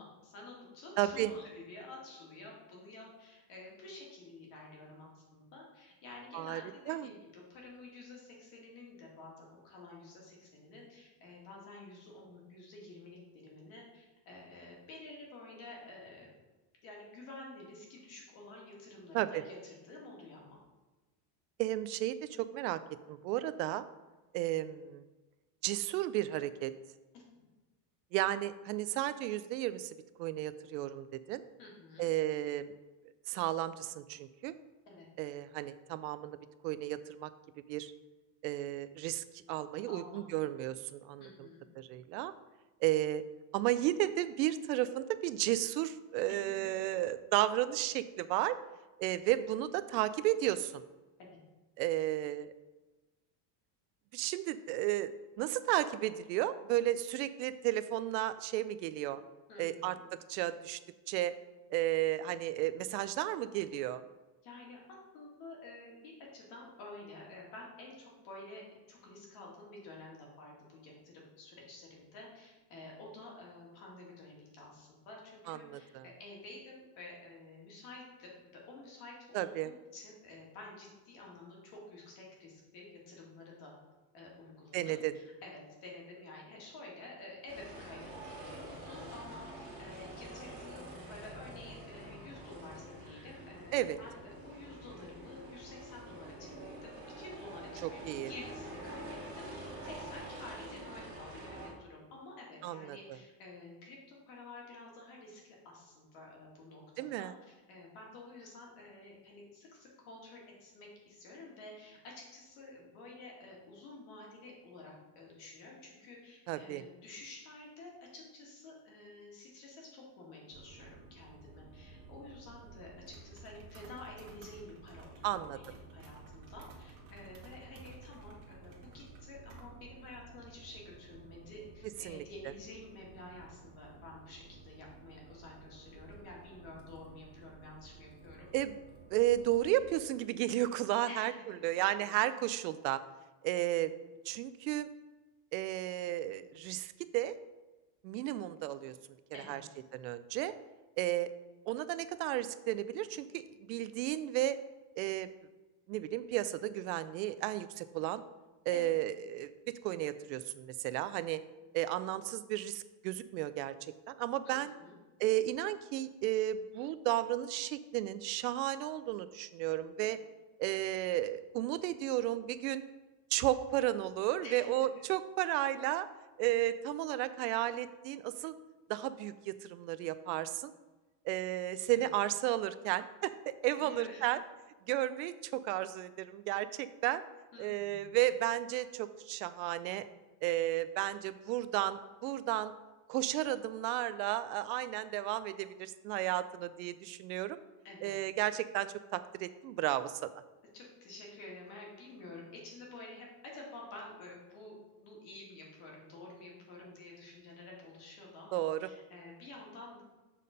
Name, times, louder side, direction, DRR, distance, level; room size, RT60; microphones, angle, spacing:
voice 1, 0.0-13.2 13.4-16.3 16.8-20.6 27.1-27.2 31.6-32.1 34.9-35.1 39.9-40.2 41.2-41.6 46.3-46.4 51.2-51.3 59.5-60.0 64.4-68.6 68.9-78.3 78.7-83.7 84.1-138.5 141.0-141.6 149.3-149.6 158.7-158.9 164.4-165.0 170.0-170.1 174.4-175.0 181.9-182.1 183.8-184.3 187.5-188.2 197.8-198.1 200.7-210.0, left 2 dB, 50° left, -2 dB, 2.3 m, -51 dB
voice 2, 1.0-1.3 6.3-6.6 6.9-7.1 19.1-19.4 21.6-22.8 23.1-23.8 24.3-25.0 25.6-26.7 28.1-31.4 32.0-32.7 33.3-34.5 35.2-36.4 36.6-37.3 37.7-37.9 38.4-41.5 41.8-42.3 42.8-43.2 43.5-48.6 49.0-50.8 51.8-52.5 54.1-55.1 55.4-59.2 59.6-60.8 61.1-61.3 61.7-64.0 75.5-76.0 79.3-79.7 84.7-85.1 93.7-94.0 97.8-98.3 102.6-103.0 107.0-107.3 116.5-116.8 125.2-125.6 132.0-132.2 138.5-138.7 139.1-141.3 141.6-143.0 143.4-143.9 144.3-144.9 145.5-147.4 148.0-148.9 149.5-149.6 149.9-150.5 151.0-151.3 151.7-153.4 153.7-154.6 155.0-155.3 155.9-158.2 158.7-159.5 159.8-161.4 161.7-163.7 164.1-164.7 165.2-170.2 170.6-172.8 173.3-176.1 176.4-178.5 178.9-180.7 181.2-184.4 184.9-187.2 187.6-190.0 190.4-192.7 193.1-197.6 198.0-200.3 208.5-208.9, right 15 dB, 85° right, 14 dB, 0.6 m, -33 dB
sound 1, 87.5-101.7, right 1 dB, 15° right, 2.4 m, -47 dB
sound 2, 120.5-140.0, right 4 dB, 60° right, 1.6 m, -54 dB
7.3 x 4.1 x 5.1 m, 1.2 s
cardioid pair, 175°, 49 cm